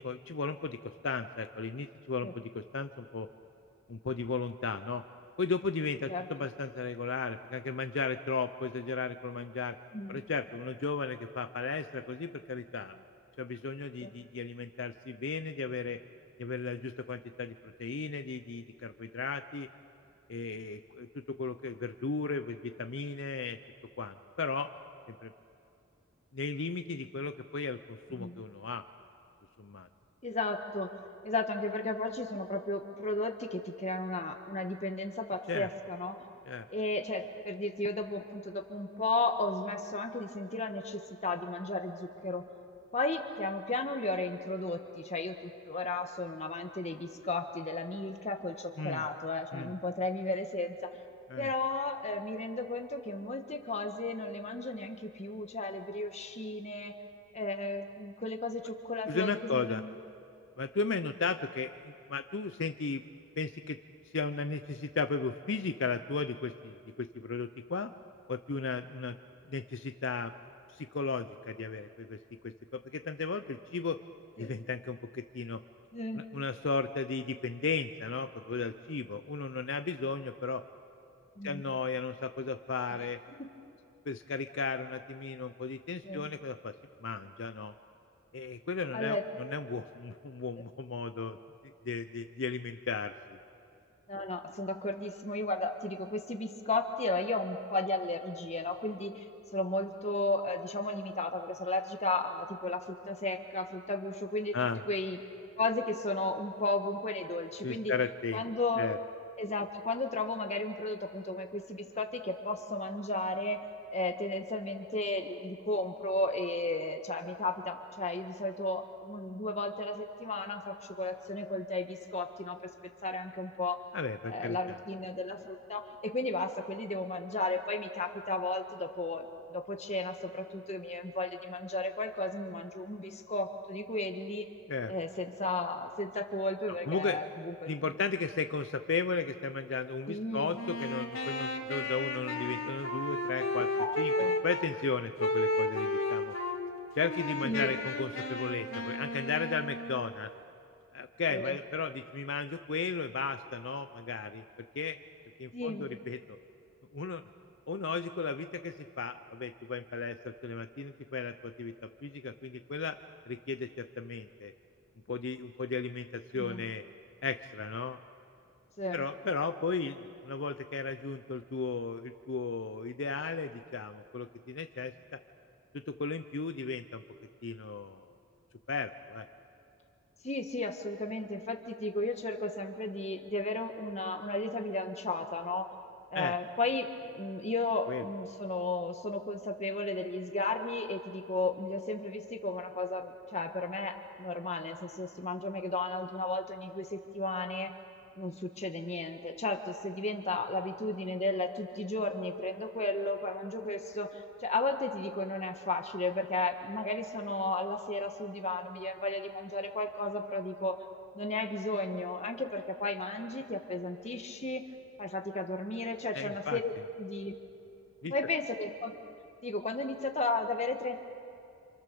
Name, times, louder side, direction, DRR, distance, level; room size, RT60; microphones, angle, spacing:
voice 1, 0.0-3.3 3.9-5.0 5.4-9.8 10.1-13.0 13.4-16.0 16.4-19.7 20.3-23.6 24.0-24.7 25.2-25.3 26.3-28.8 29.6-29.9 35.5-35.7 36.5-36.7 48.8-49.0 49.5-49.7 51.3-51.5 59.1-59.8 60.6-63.0 63.4-63.8 64.1-67.9 68.3-69.1 69.5-70.3 70.7-72.2 72.4-74.0 74.4-75.6 76.1-80.6 81.4-83.2 84.1-86.7 87.0-87.7 88.3-91.4 91.9-93.1 104.5-104.8 107.6-108.4 108.8-109.0 123.9-124.8 134.7-134.9 136.9-137.2 137.7-143.7 144.0-144.1 144.4-146.3 147.0-150.3 150.9-154.4 154.7-155.0 155.4-156.4 156.9-157.2 157.7-161.7 162.0-163.0 163.3-164.5 165.1-166.8 167.2-168.0 168.9-174.9 175.9-177.0 177.4-178.1 178.7-179.3 186.1-186.3 187.9-188.0 216.1-216.6 218.0-218.1, left 4 dB, 65° left, 9 dB, 0.7 m, -35 dB
voice 2, 30.2-30.9 31.2-36.2 36.7-42.4 42.9-50.8 51.4-57.0 57.3-59.9 74.4-74.5 75.9-76.3 81.4-81.6 83.4-83.5 86.0-86.3 88.9-89.3 90.5-90.6 94.1-99.3 99.5-104.5 104.9-105.2 105.6-107.9 108.3-108.9 109.4-113.6 113.9-122.6 123.0-123.8 124.3-134.4 134.9-137.9 140.1-140.6 143.8-144.4 147.4-147.7 151.3-151.6 155.5-155.9 166.3-166.6 168.8-169.0 180.2-185.7 186.1-197.7 198.2-210.8 211.1-214.6 215.0-216.7 217.0-217.3 218.1-219.0 219.4-221.0, left 2 dB, 35° left, 5 dB, 1.5 m, -34 dB
Wind instrument woodwind instrument, 140.5-144.7 145.2-146.6 147.0-150.2, left 2 dB, 85° left, 2.8 m, -33 dB
27.5 x 27.5 x 6.9 m, 2.6 s
head